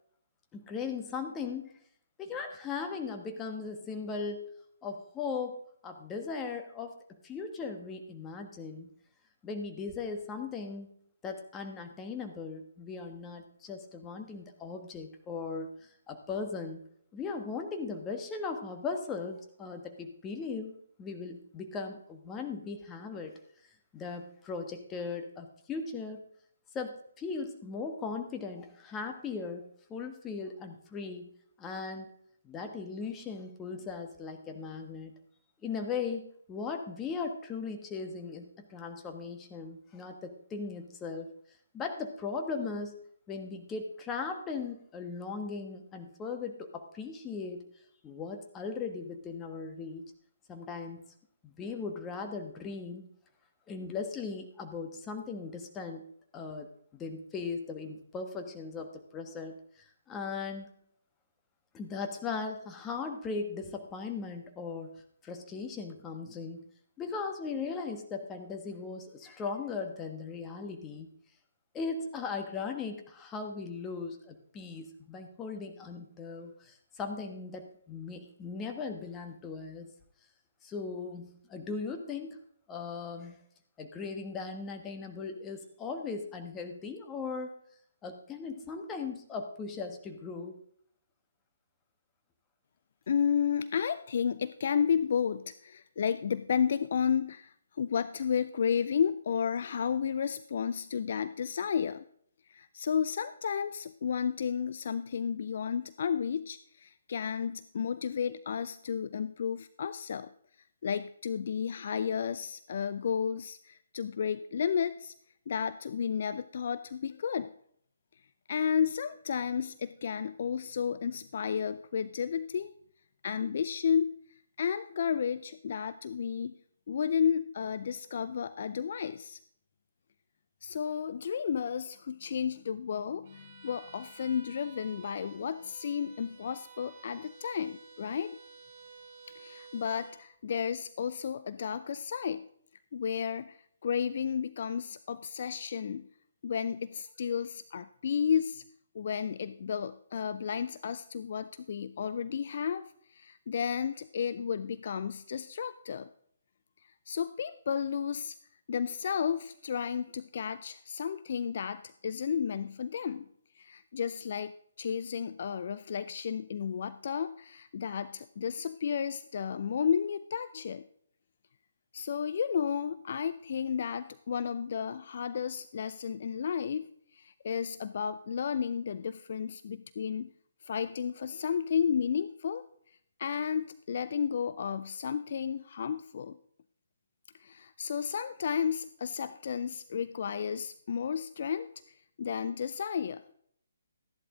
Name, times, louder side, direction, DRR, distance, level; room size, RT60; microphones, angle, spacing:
voice 1, 0.5-1.7 2.2-4.5 4.8-6.9 7.2-8.9 9.4-10.9 11.2-15.7 16.1-16.8 17.1-23.3 23.9-26.2 26.7-31.3 31.6-32.1 32.4-35.1 35.6-41.3 41.7-43.0 43.3-47.6 48.0-50.1 50.5-51.0 51.4-53.0 53.7-56.0 56.3-59.6 60.1-60.7 61.7-64.9 65.2-66.6 67.0-71.1 71.7-79.9 80.6-82.4 82.7-83.4 83.8-87.5 88.0-90.6, left 4 dB, 15° left, 4 dB, 1.4 m, -38 dB
voice 2, 93.1-102.0 102.5-110.3 110.8-115.1 115.5-117.5 118.5-122.7 123.2-124.1 124.6-126.5 126.9-129.4 130.6-138.4 139.3-142.4 142.9-146.1 146.4-148.6 148.9-156.1 157.1-158.4 158.7-163.3 163.6-164.5 164.8-170.9 171.9-180.3 180.6-182.6 183.2-186.4 187.4-191.7 192.2-193.4, left 7 dB, 50° left, 14 dB, 0.4 m, -32 dB
Bowed string instrument, 133.2-140.3, right 5 dB, 40° right, 4.5 m, -53 dB
14.0 x 11.0 x 3.8 m, 0.66 s
figure-of-eight pair, 135°, 0 cm